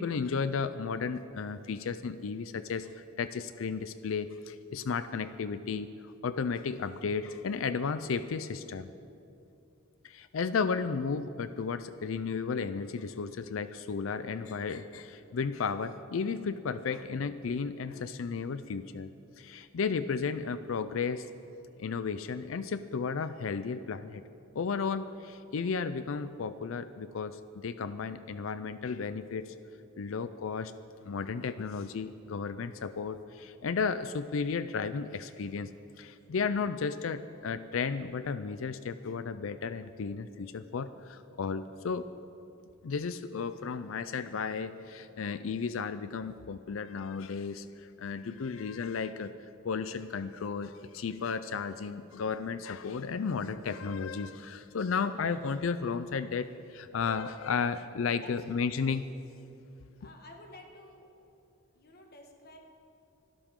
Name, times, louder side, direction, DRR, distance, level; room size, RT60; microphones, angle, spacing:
voice 1, 0.0-5.9 6.2-8.9 10.0-19.1 19.4-21.3 21.8-24.2 24.5-29.5 30.0-30.7 31.0-35.7 36.0-42.1 42.8-49.3 49.6-59.1, left 5 dB, 70° left, 12 dB, 0.5 m, -34 dB
voice 2, 58.2-58.9 60.0-61.3 61.7-62.6, left 2 dB, 50° left, 2 dB, 1.6 m, -52 dB
24.5 x 12.0 x 3.7 m, 2.7 s
head